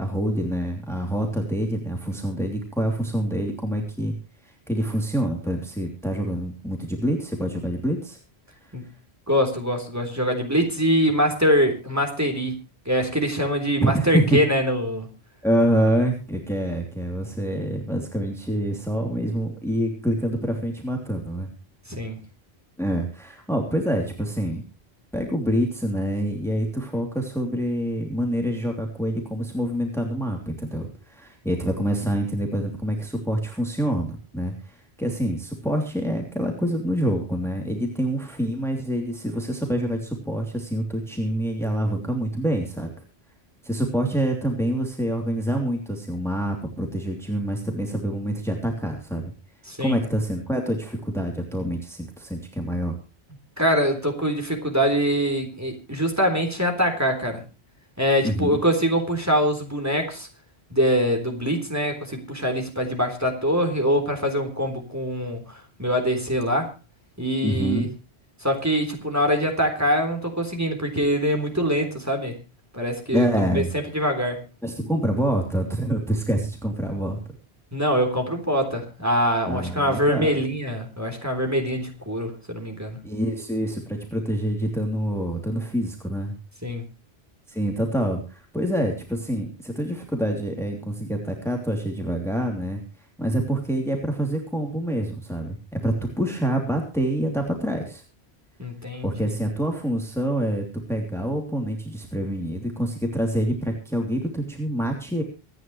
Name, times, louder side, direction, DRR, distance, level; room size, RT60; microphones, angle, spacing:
voice 1, 0.0-4.1 4.4-8.2 8.6-8.7 13.8-14.4 15.4-21.5 22.8-24.6 25.1-42.9 43.6-49.3 49.8-53.0 58.2-58.6 67.4-67.9 73.1-73.7 74.6-77.2 79.5-80.3 83.0-86.3 87.5-92.8 93.2-98.0 99.0-105.2, right 1 dB, ahead, 2 dB, 3.0 m, -26 dB
voice 2, 9.3-12.6 12.9-15.1 21.9-22.2 49.7-50.0 53.6-57.4 58.0-60.3 60.7-66.7 67.2-67.9 68.4-72.4 72.7-73.3 73.5-74.4 77.7-83.0 86.6-86.8 98.6-99.1, equal, 15° right, 3 dB, 3.7 m, -24 dB
26.0 x 10.5 x 3.1 m, 0.32 s
omnidirectional pair, 1.1 m